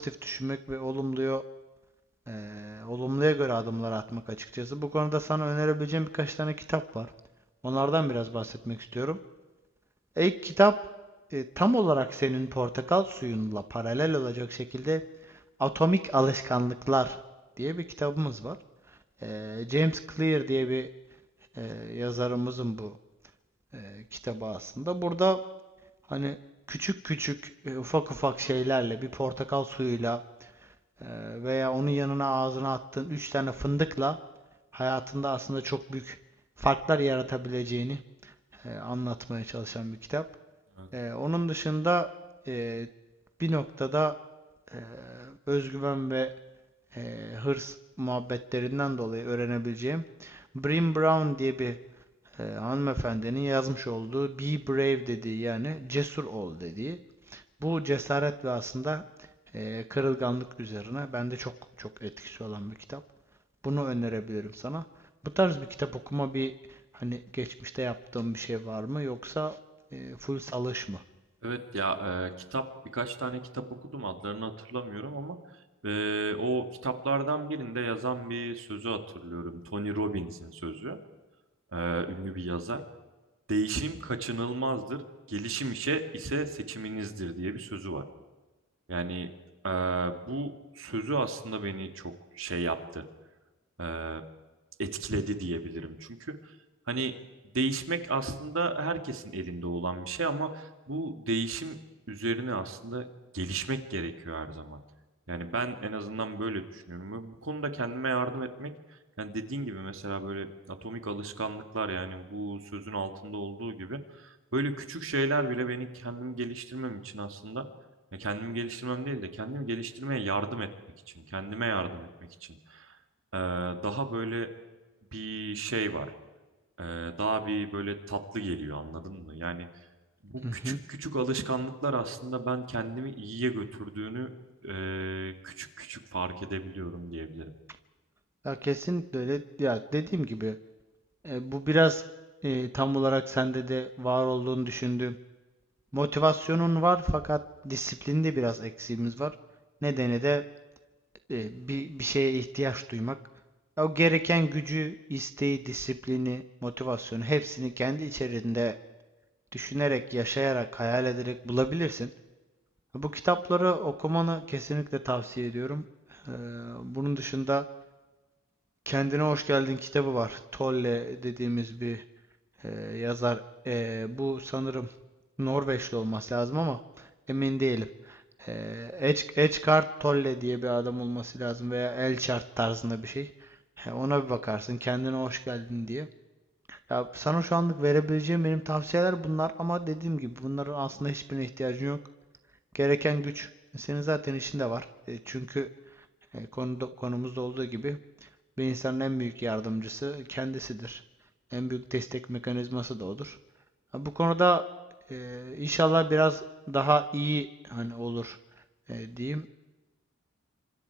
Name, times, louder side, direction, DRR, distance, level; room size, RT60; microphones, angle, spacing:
voice 1, 0.0-1.4 2.3-7.1 7.6-9.2 10.2-10.7 11.3-17.2 17.6-18.6 19.2-20.9 21.5-23.0 23.7-25.4 26.1-26.4 26.7-30.7 31.0-34.2 34.7-36.2 36.6-40.2 40.9-42.1 42.5-42.9 43.4-44.1 44.7-46.3 46.9-51.8 52.3-57.0 57.3-59.3 59.5-61.5 61.8-63.0 63.6-64.8 65.2-69.6 69.9-71.0 130.4-130.8 138.4-140.6 141.2-142.0 142.4-145.2 145.9-149.3 149.8-150.4 151.3-153.2 153.8-158.7 159.5-162.1 162.9-165.8 166.1-167.6 168.9-172.0 172.6-174.9 175.4-186.1 186.7-192.0 192.7-195.7 196.3-198.3 198.6-201.0 201.5-203.4 203.9-204.6 205.1-208.4 208.9-209.5, right 1 dB, 15° right, 10 dB, 0.8 m, -29 dB
voice 2, 71.4-72.7 72.9-75.4 75.8-81.0 81.7-82.8 83.5-88.0 88.9-89.3 89.6-93.1 93.8-94.2 94.8-96.5 96.9-97.1 97.5-101.8 102.1-103.1 103.3-104.8 105.3-117.7 118.1-120.7 121.1-122.1 122.4-123.0 123.3-124.5 125.1-126.1 126.8-129.7 130.2-134.3 134.6-137.5, right 3 dB, 80° right, 8 dB, 2.2 m, -33 dB
28.5 x 26.0 x 4.8 m, 1.2 s
head